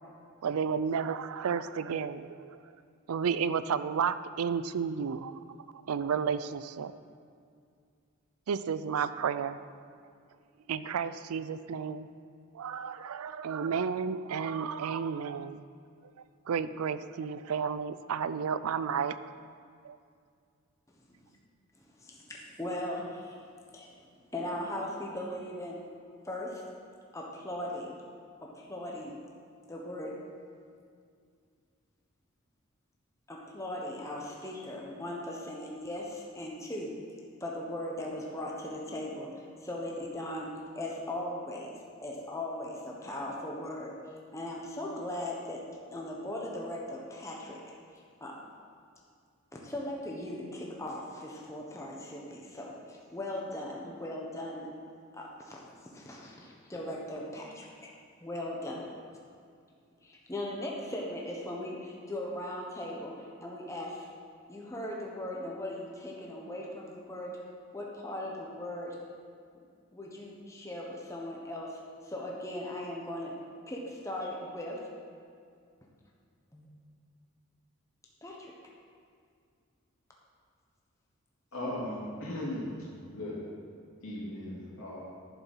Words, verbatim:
where they would never thirst again, and be able to lock into you in relationship. This is my prayer. In Christ Jesus' name, amen and amen. Great grace to you, families. I yield my mic. Well, in our house, we believe in first applauding, applauding the word, applauding our speaker, one for saying yes, and two for the word that was brought to the table. So, Lady Dawn, as always, as always, a powerful word. And I'm so glad that on the board of directors, Patrick, uh, selected you to kick off this four-part series. So, well done, well done, uh, Director Patrick. Well done. Now, the next segment is when we do a round table and we ask, you heard the word, and what are you taking away from the word? What part of the word would you share with someone else? So again, I am going to kick start with Patrick. Um, good evening. Um,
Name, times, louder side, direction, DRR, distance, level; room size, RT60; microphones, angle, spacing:
voice 1, 0.4-2.6 3.1-5.3 5.9-6.9 8.5-9.6 10.7-12.1 12.5-15.6 16.5-19.2 19.8-19.9, right 6 dB, 85° right, 14 dB, 0.4 m, -32 dB
voice 2, 22.0-23.4 23.7-23.9 24.3-25.8 26.2-26.6 27.1-28.0 28.4-29.2 29.7-30.2 33.3-36.9 37.4-43.9 44.3-45.6 45.9-47.6 47.9-48.4 49.6-54.7 55.1-55.6 55.9-57.9 58.2-58.9 60.0-64.1 64.5-67.4 67.7-69.0 69.9-73.3 73.7-74.8 76.5-76.7 78.2-78.5, left 1 dB, 15° left, -2 dB, 1.1 m, -38 dB
voice 3, 81.5-83.4 84.0-85.0, left 1 dB, 70° left, -5 dB, 2.8 m, -37 dB
11.0 x 7.0 x 5.5 m, 2.3 s
head